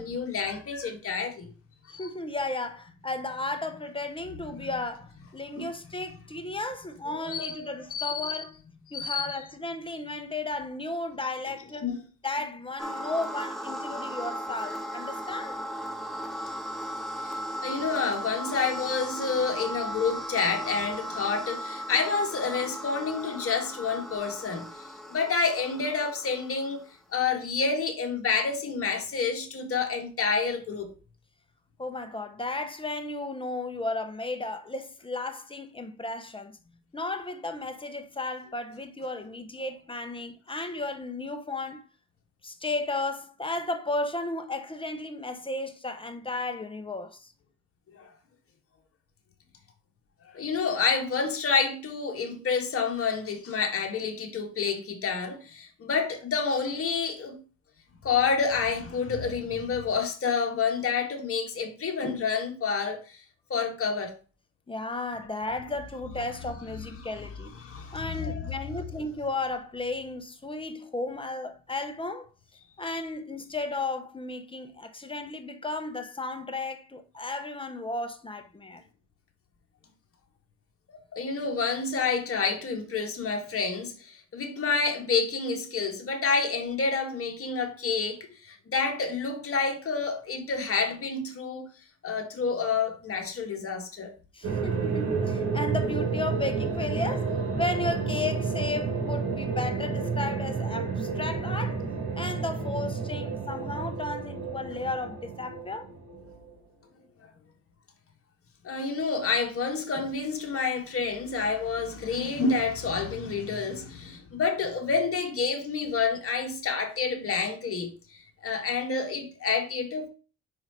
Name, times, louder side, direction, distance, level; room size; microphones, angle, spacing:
voice 1, 0.0-1.5 1.9-2.1 5.6-5.7 7.1-8.4 8.9-9.4 11.8-12.0 17.6-24.7 25.1-26.8 27.1-30.9 48.0-48.1 50.3-57.4 58.0-63.2 63.5-64.1 67.6-68.5 80.9-91.7 92.0-94.1 108.6-120.1, left 5 dB, 45° left, 1.9 m, -29 dB
voice 2, 1.9-8.6 8.9-11.9 12.2-15.6 31.8-36.6 36.9-41.8 42.4-47.3 64.7-67.5 67.9-72.3 72.8-78.8 94.3-101.8 102.2-105.9, left 2 dB, 15° left, 1.0 m, -34 dB
sound 1, 12.8-26.9, equal, ahead, 1.2 m, -37 dB
sound 2, 94.4-106.5, right 5 dB, 50° right, 2.7 m, -30 dB
4.9 x 4.9 x 4.2 m
cardioid pair, 90°, 30 cm